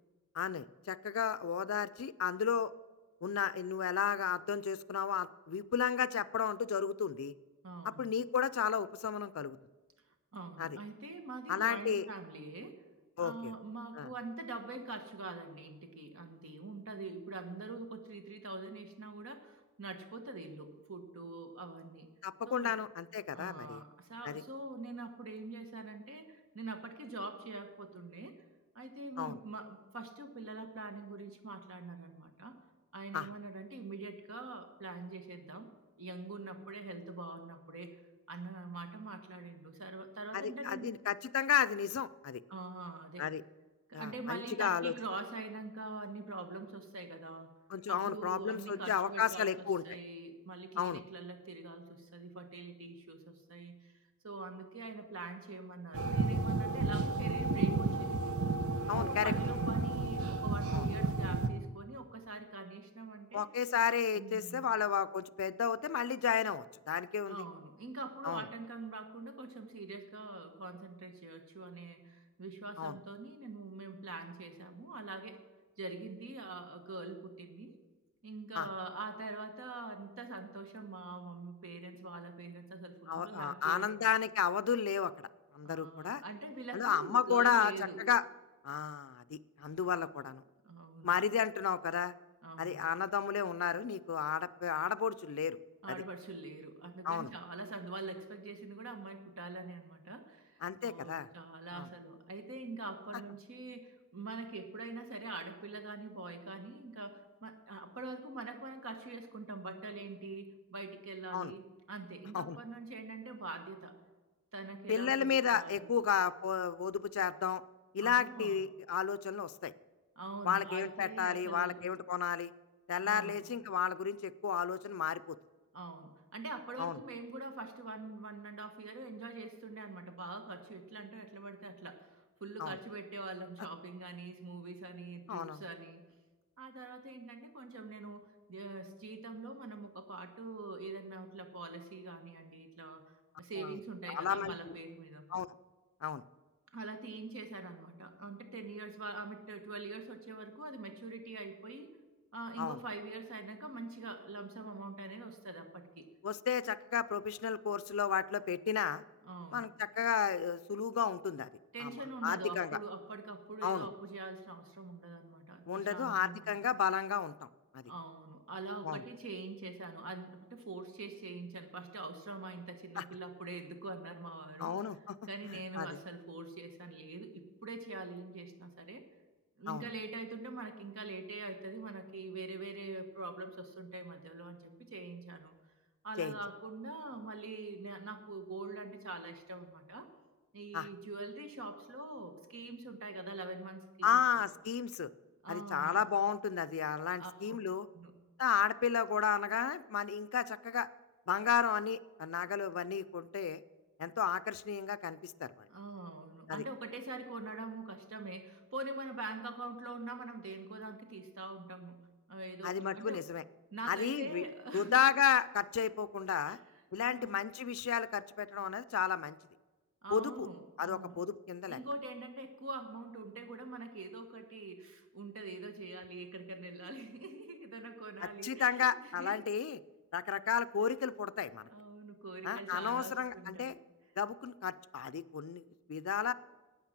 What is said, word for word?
అని చక్కగా ఓదార్చి అందులో ఉన్న నువ్వు ఎలాగ అర్థం చేసుకున్నావో ఆ విపులంగా చెప్పడం అంటూ జరుగుతుంది. అప్పుడు అవును. నీకు కూడా చాలా ఉపశమనం కలుగుతుంది. అవును. అది. అయితే మాది అలాంటి జాయింట్ ఫ్యామిలీయే. ఓకే. ఆహ్, ఓకే. ఆ! మాకు అంత డబ్బేం ఖర్చు కాదండి ఇంటికి. అంతేముంటది. ఇప్పుడు అందరూ ఒక మూడు, మూడు వేలు ఏసినా గూడా నడిచిపోతది ఇల్లు. ఫుడ్డు అవన్నీ. సో తప్పకుండాను. అంతే ఆ! కదా మరి. స అది. సో, నేనప్పుడేం జేశానంటే, నేనప్పటికి జాబ్ చేయకపోతుండే. అయితే మా అవును. మ ఫస్ట్ పిల్లల ప్లానింగ్ గురించి మాట్లాడినారనమాట. ఆహా! ఆయనేమన్నాడంటే, ఇమ్మీడియేట్‌గా ప్లాన్ జేసేద్దాం. యంగున్నప్పుడే, హెల్త్ బాగున్నప్పుడే అన్న మాట మాట్లాడిండు. సర్వ తర్వాత అది అంటే నేను అది ఖచ్చితంగా అది నిజం. అది. ఆ! అదే. అది. ఆ! అంటే మళ్ళీ మంచిగా ముప్పై ఆలోచించి క్రాస్ అయినంక అన్ని ప్రాబ్లమ్స్ ఒస్తాయి గదా! కొంచెం అవును. అప్పుడు ప్రాబ్లమ్స్ అన్ని వచ్చే ఖర్చు అవకాశాలెక్కువుంటాయి. పెట్టాల్సొస్తాయి. మళ్ళీ అవును. క్లినిక్‌లల్లకి తిరగాల్సొస్తది. ఫర్టిలిటీ ఇష్యూస్ ఒస్తాయి. సో, అందుకే ఆయన ప్లాన్ చేయమన్నారు. నేనేమన్నా అంటే ఎలాగో కెరీర్ బ్రేక్ ఒచ్చింది. సో, అవును. కరెక్ట్. పనిలో పని ఒక ఒకటి, రెండు అవును. ఇయర్స్ గ్యాప్ తీసుకొని ఒక్కసారి కనేసినామంటే ఒకేసారి ఇచ్చేస్తే హ్మ్. వాళ్ళు వ కొంచెం పెద్దవుతే మళ్ళీ జాయిన్ అవ్వచ్చు. దానికేముంది. అవును. ఇంకా అప్పుడు అవును. ఆటంకం రాకుండా కొంచెం సీరియస్‌గా కాన్సంట్రేట్ చేయొచ్చు అనే అవును. విశ్వాసంతోని నేను మేము ప్లాన్ చేసాము. అలాగే జరిగింది. ఆహ్, గర్ల్ పుట్టింది. ఇంకా ఆ! ఆ తర్వాత అంత సంతోషం మా మమ్మీ పేరెంట్స్ వాళ్ళ పేరెంట్స్ అసలు అవ ఫుల్లు ఆ హ్యాపీ అయిపోయారు. ఆనందానికి అవధులు లేవక్కడ. ఆ! అందరూ కూడా. అంటే అందులో వీళ్ళకి అమ్మ కూడా గర్ల్ లేదు. చక్కగా ఆ! అది. అందువల్ల కూడాను. అవును. మరిది అంటున్నావు కదా! అది అవును. అన్నదమ్ములే ఉన్నారు. నీకు ఆడపి ఆడపడుచులు లేరు. అది. ఆడపడుచులు లేరు. అందుకని అవును. చాలా సంతో వాళ్ళు ఎక్స్‌పెక్ట్ చేసింది కూడా అమ్మాయి పుట్టాలనే అన్నమాట. సో, అంతే కదా! చాలా అవును. అసలు. అయితే ఇంకా అప్పటినుంచి మనకెప్పుడైనా సరే ఆడపిల్ల గాని, బాయ్ కానీ ఇంకా మ అప్పటి వరకు మనకు మనం ఖర్చు చేసుకుంటాం. బట్టలేంటి, బయటికెళ్ళాలి అవును. అంతే. ఇంక అవును. అప్పటి నుంచి ఏంటంటే బాధ్యత. తనకెలా పిల్లల మీద చూసుకోవాలి. ఎక్కువగా పొ పొదుపు చేద్దాం. ఇలాంటి ఆ! ఆలోచనలొస్తాయి. అవును. వాళ్ళకేమిటి అయితే పెట్టాలి? అసలు వాళ్ళకేమిటి కొనాలి? తెల్లారి అవును. లేచి ఇంక వాళ్ళ గురించి ఎక్కువ ఆలోచన మారిపోతుంది. అవును. అంటే అప్పటి వరకు అవును. మేము కూడా ఫస్ట్ ఒకటి, ఒకటి ½ ఇయర్ ఎంజాయ్ చేస్తుండే అన్నమాట. బాగా ఖర్చు ఎట్లా అంటే ఎట్లా పడితే అట్లా. ఫుల్ అవును. ఖర్చు పెట్టేవాళ్ళం. షాపింగ్ అని, మూవీస్ అని, ట్రిప్స్ అవునవును. అని. ఆ తర్వాత ఏంటంటే కొంచెం నేను ఆహ్, జీతంలో మనం ఒక పార్టు ఏదన్నా ఇట్లా పాలిసీ గానియండి, ఇట్లా ఆ! సేవింగ్స్ ఉంటాయి చాలా గదా! వాళ్ళ మంచిది. పేరు మీద. అవును. అవును. అలా తీయించేసాననమాట. అంటే పది ఇయర్స్ వ ఆమె ట్ పన్నెండు ఇయర్స్ వచ్చే వరకు అది మెచ్యూరిటీ అయిపోయి ఆహ్, ఇంకో అవును. ఐదు ఇయర్స్ అయినాక మంచిగా లంప్ సమ్ అమౌంట్ అనేది వస్తది అప్పటికి. వస్తే చక్కగా ప్రొఫెషనల్ కోర్స్‌లో వాటిలో పెట్టినా, అవును. మనకు చక్కగా ఆహ్, సులువుగా ఉంటుందది. ఆమ టెన్షన్ ఉండదు. ఆర్థికంగా. అప్పుడు అప్పటికప్పుడు ఏదో అవును. అప్పు చేయాల్సిన అవసరం ఉండదనమాట. ఉండదు. ప్రశాంతంగా ఆర్థికంగా బలంగా ఉంటాం. అది. అవును. అలా అవును. ఒకటి చేయించేసాను. అన్ అంటే ఫోర్స్ చేసి చేయించాను. ఫస్ట్ అవసరమా ఇంత చిన్న పిల్ల అప్పుడే ఎందుకు అన్నారు మా వారు. అవును. కానీ నేను అది. అస్సలు ఫోర్స్ చేశాను. లేదు ఇప్పుడే చేయాలి ఏం చేసినా సరే. ఇంకా అవును. లేట్ అయితుంటే మనకింకా లేటే అయితది. మనకి వేరే వేరే ప్రాబ్లమ్స్ వస్తుంటాయి మధ్యలో అని చెప్పి చేయించాను. అలా చేయించాం. గాకుండా మళ్ళీ న నాకు గోల్డ్ అంటే చాలా ఇష్టం అన్నమాట. ఈ ఆ! జ్యువెల్లరీ షాప్స్‌లో స్కీమ్స్ ఉంటాయి గదా! పదకొండు మంత్స్ ఆ! స్కీమ్స్. స్కీమ్స్. ఆ! అది చాలా బావుంటుందది. అలాంటి స్కీమ్‌లు అవును. ఆ! ఆడపిల్ల కూడా అనగానే మన ఇంకా చక్కగా బంగారం అని నగలు ఇవన్నీ కొంటే ఎంతో ఆకర్షణీయంగా కనిపిస్తారు వాళ్ళు. ఆ! అవును. అది. అంటే ఒకటేసారి కొనడము కష్టమే. పోనీ మన బ్యాంక్ అకౌంట్‌లో ఉన్నా మనం దేనికో దానికి తీస్తా ఉంటాము. ఆహ్, ఏదో అది మట్టుకు అంటే నిజమే. అది నాకైతే వి వృధాగా ఖర్చయిపోకుండా ఇలాంటి మంచి విషయాలు ఖర్చు పెట్టడం అనేది చాలా మంచిది. పొదుపు. అవును. అదొక అవును. పొదుపు కింద లెక్క. ఇంకోటేంటంటే ఎక్కువ అమౌంట్ ఉంటే గూడా మనకి ఏదో ఒకటి ఉంటది. ఏదో చేయాలి, ఎక్కడికన్నా ఎళ్ళాలి, ఏదైనా కొనాలి. ఖచ్చితంగా అలాంటి రకరకాల కోరికలు పుడతాయి మనకి. అవును. ఆ! కోరికలు చాలా అనవసరంగా అంటే వస్తుంటాయి. గబుక్కున ఖర్చు అది కొన్ని విధాల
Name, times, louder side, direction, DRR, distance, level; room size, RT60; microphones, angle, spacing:
voice 1, 0.4-2.7 3.2-7.3 7.8-9.6 10.6-10.8 11.5-12.1 13.2-13.5 14.0-14.1 22.2-23.8 24.2-24.4 29.2-29.4 33.1-33.3 40.3-42.4 43.2-43.4 43.9-44.9 47.7-49.8 50.8-51.0 58.9-59.3 60.7-60.9 63.3-67.4 68.2-68.4 72.8-73.0 78.6-78.7 83.1-85.3 85.5-86.2 86.7-87.7 88.0-88.2 88.6-90.4 91.0-92.1 92.6-95.6 95.9-96.0 97.0-97.3 100.6-101.3 101.8-101.9 111.3-111.5 112.3-112.6 114.9-117.6 117.9-119.7 120.4-122.5 122.9-125.4 126.8-127.0 132.6-132.8 135.3-135.6 143.6-143.7 144.1-144.7 145.3-145.5 146.0-146.2 152.6-152.8 156.2-159.0 159.5-161.5 161.8-162.8 163.6-163.9 165.7-167.5 167.7-167.8 168.8-169.0 173.0-173.1 174.6-176.0 179.7-179.8 186.2-186.4 190.7-190.9 194.0-195.1 195.5-197.9 198.4-200.9 201.3-203.6 204.0-205.7 206.5-206.6 212.6-213.4 213.9-214.4 214.7-216.6 216.9-219.4 220.1-220.5 220.8-221.8 228.2-229.8 230.1-231.7 232.4-233.7 234.2-235.6 235.9-236.3, left 8 dB, 65° left, 18 dB, 0.4 m, -33 dB
voice 2, 7.6-8.1 10.3-12.8 13.2-22.1 22.4-22.8 23.3-28.4 28.7-32.6 32.9-35.7 36.0-38.0 38.3-40.9 42.5-43.3 43.9-47.5 47.9-53.9 54.2-58.2 59.0-63.5 64.1-64.7 67.3-75.4 75.8-77.8 78.2-84.1 85.6-88.0 90.6-91.1 92.4-92.8 95.8-114.0 114.5-115.9 118.0-118.6 120.2-121.8 123.0-123.4 125.7-136.0 136.6-143.0 143.4-145.2 146.7-151.9 152.3-156.1 159.2-159.7 161.7-166.8 167.8-174.7 175.3-179.0 179.6-185.6 186.0-190.1 190.5-194.4 195.4-196.0 197.2-197.6 197.9-198.1 205.7-212.0 212.3-213.2 213.7-215.0 216.5-216.6 217.0-217.4 218.5-218.7 220.0-221.2 221.7-229.3 231.6-233.8, right 3 dB, 65° right, 8 dB, 1.4 m, -44 dB
sound 1, 55.9-61.5, right 3 dB, 80° right, 1.0 m, -32 dB
11.5 x 8.9 x 7.4 m, 1.2 s
head